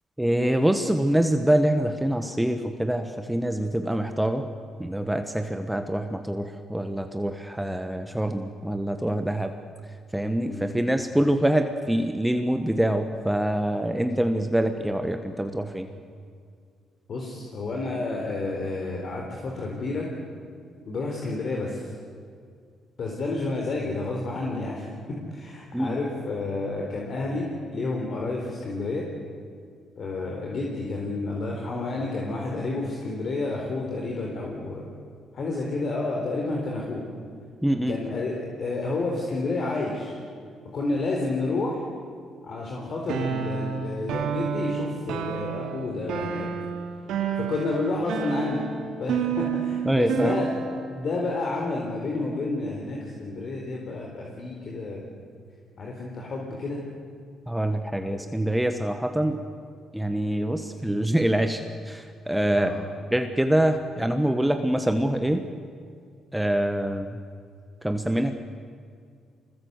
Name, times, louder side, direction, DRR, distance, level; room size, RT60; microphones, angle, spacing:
voice 1, 0.2-4.4 4.8-9.5 10.1-15.9 25.7-26.0 37.6-38.0 49.8-50.4 57.5-59.4 59.9-61.6 61.9-62.7 63.1-65.4 66.3-67.2 67.8-68.3, right 1 dB, 5° right, 6 dB, 1.4 m, -25 dB
voice 2, 10.5-10.8 17.1-20.1 20.9-21.8 23.0-29.0 30.0-34.9 35.3-37.0 37.9-40.1 40.7-41.8 42.4-46.5 47.4-48.6 49.0-55.1 55.8-56.8 58.1-58.2 62.5-62.8, left 2 dB, 55° left, -1 dB, 4.1 m, -30 dB
sound 1, 43.1-51.0, right 6 dB, 85° right, 2.8 m, -30 dB
25.0 x 21.0 x 8.1 m, 2.2 s
cardioid pair, 90°, 0 cm